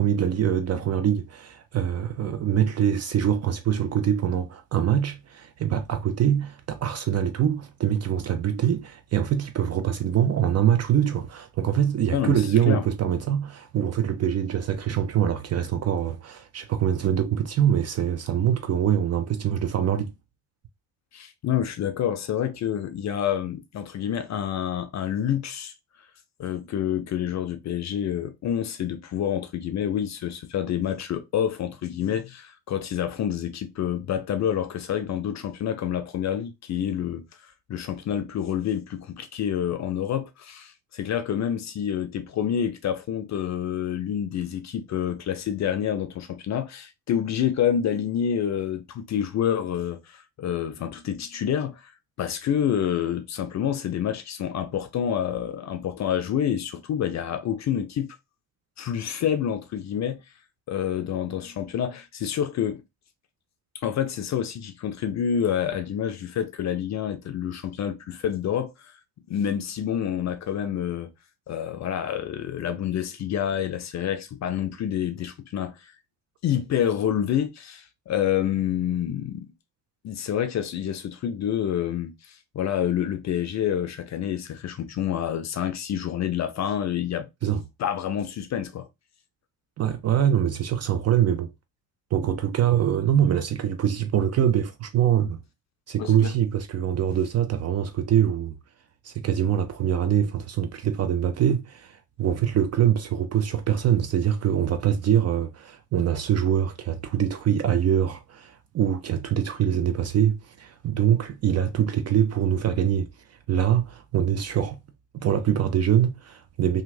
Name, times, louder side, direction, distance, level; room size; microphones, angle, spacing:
voice 1, 0.0-20.1 87.4-87.6 89.8-91.5 92.1-95.4 95.9-98.6 99.0-113.1 113.5-114.8 115.1-116.8, right 9 dB, 35° right, 0.4 m, -24 dB
voice 2, 12.1-12.8 21.1-25.7 26.4-37.2 37.7-51.9 52.2-58.2 58.8-60.2 60.7-62.8 63.8-68.9 69.3-71.1 71.5-75.7 76.4-79.5 80.0-87.3 87.8-88.9 96.0-96.3, left 9 dB, 35° left, 0.5 m, -28 dB
2.7 x 2.5 x 2.6 m
figure-of-eight pair, 40°, 50 cm